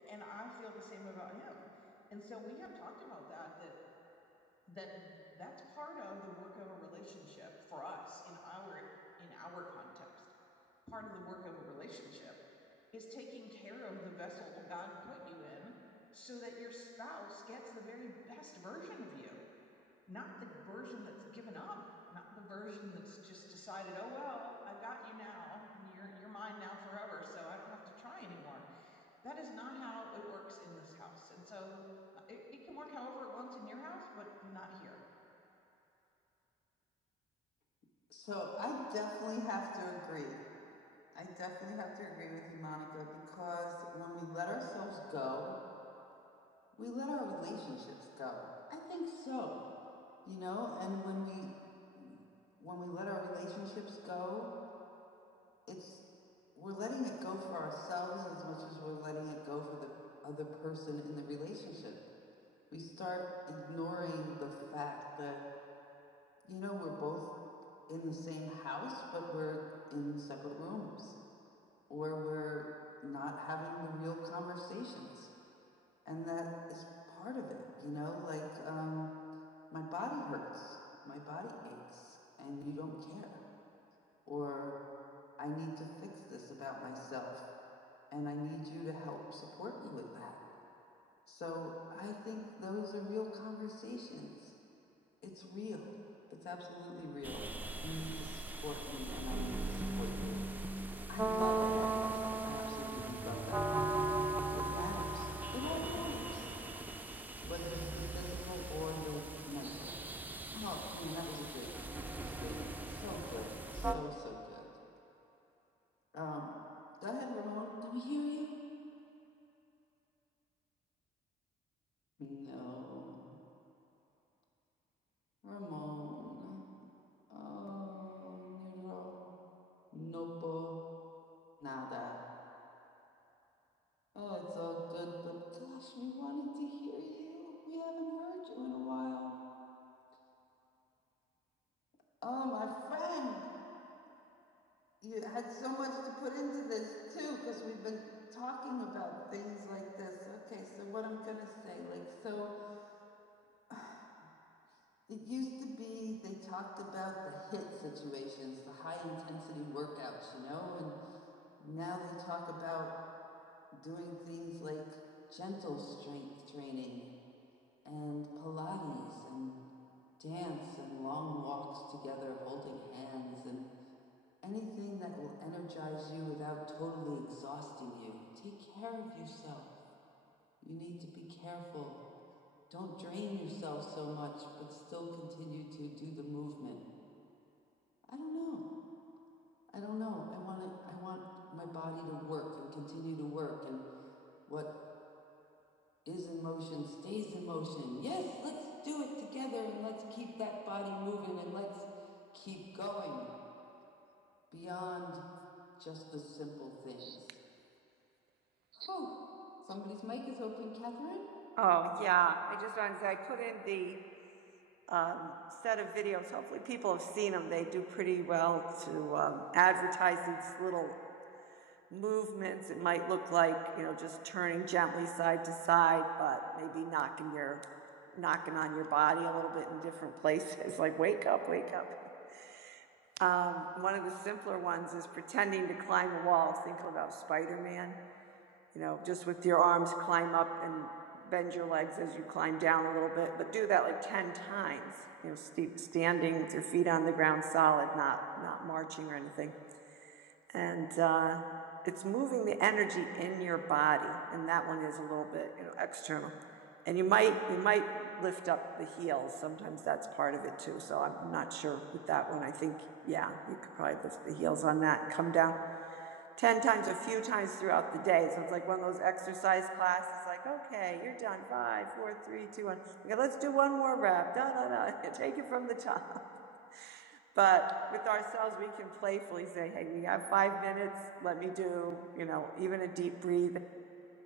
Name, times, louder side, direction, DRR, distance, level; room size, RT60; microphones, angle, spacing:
voice 1, 0.0-1.7 2.1-3.8 4.7-8.8 9.2-10.3 10.9-12.4 12.9-15.8 16.1-19.4 20.1-21.8 22.1-31.9 32.3-35.0, left 1 dB, 30° left, -1 dB, 1.7 m, -49 dB
voice 2, 38.1-40.4 41.1-45.6 46.8-49.6 50.3-51.5 51.9-52.2 52.6-54.5 55.7-56.0 56.6-59.9 60.2-62.0 62.7-65.4 66.5-67.3 67.9-69.6 69.9-71.1 71.9-72.7 73.0-75.3 76.0-79.1 79.7-80.8 81.0-83.4 84.3-84.7 85.4-87.4 88.1-90.4 91.3-94.5 95.2-95.8 96.3-97.5 97.8-100.4 101.1-103.7 104.5-106.5 107.4-109.9 110.5-111.7 112.4-114.7 116.1-116.5 117.0-118.6 122.2-123.4 125.4-126.6 127.3-129.3 129.9-130.8 131.6-132.2 134.1-139.3 142.2-143.5 145.0-148.0 148.3-152.8 153.7-154.1 155.1-161.2 161.6-162.9 163.7-165.0 165.3-167.1 167.8-169.6 170.2-173.7 174.4-179.7 180.6-182.0 182.7-186.8 188.1-188.6 189.7-191.2 191.5-193.8 194.5-194.7 196.1-203.3 204.5-205.2 205.8-207.4 208.8-209.2 209.6-211.3, left 2 dB, 70° left, -1 dB, 1.1 m, -43 dB
sound 1, 97.2-114.0, right 2 dB, 10° right, 0.5 m, -39 dB
voice 3, 211.6-214.0 214.9-215.3 215.6-220.9 221.9-227.6 228.1-231.8 232.3-232.8 233.2-238.0 238.7-240.9 241.2-244.9 245.2-249.5 250.5-251.4 251.8-256.3 256.9-262.7 263.0-264.0 264.2-265.5 265.9-266.0 266.4-272.8 273.0-276.0 276.7-280.9 281.2-283.6, right 9 dB, 70° right, 10 dB, 0.5 m, -33 dB
10.5 x 4.9 x 5.8 m, 3.0 s
supercardioid pair, 55°, 17 cm